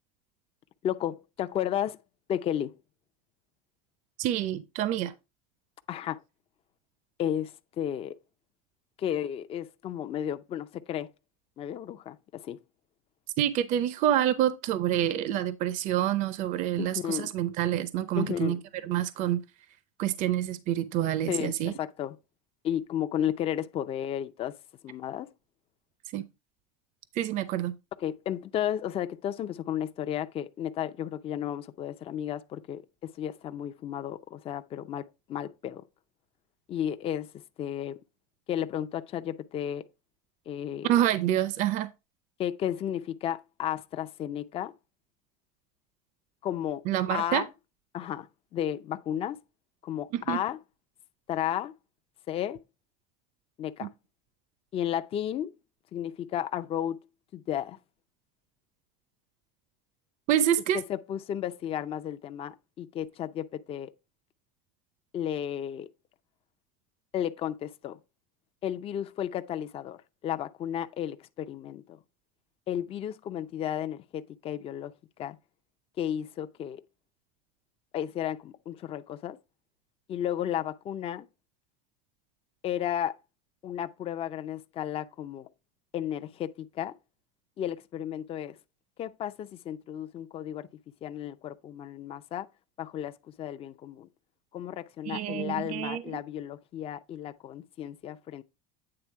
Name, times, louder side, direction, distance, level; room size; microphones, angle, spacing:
voice 1, 0.8-2.0 2.3-2.7 5.9-6.2 7.2-8.2 9.0-11.1 11.6-12.6 16.8-17.3 18.2-18.6 21.3-22.1 22.6-24.6 24.8-25.3 28.0-35.8 36.7-37.3 37.6-38.0 38.5-39.9 40.5-40.9 42.4-44.7 46.4-46.8 47.1-47.5 47.9-49.4 49.8-50.6 51.3-51.7 52.3-52.6 53.6-53.9 54.7-55.5 55.9-57.0 57.3-57.8 60.7-63.9 65.1-65.9 67.1-68.0 68.6-72.0 72.7-74.9 75.2-75.4 76.0-76.8 77.9-79.4 80.1-81.3 82.6-83.1 83.6-85.5 85.9-86.9 87.6-88.6 89.0-90.7 91.0-92.5 92.8-94.1 94.5-98.4, left 10 dB, 35° left, 0.6 m, -33 dB
voice 2, 4.2-5.1 13.4-19.4 20.0-21.7 26.1-26.2 27.1-27.7 40.8-41.9 46.9-47.4 50.1-50.4 53.8-53.9 60.3-60.8 95.1-96.2, right 11 dB, 45° right, 0.6 m, -27 dB
8.8 x 3.4 x 4.5 m
supercardioid pair, 130°, 18 cm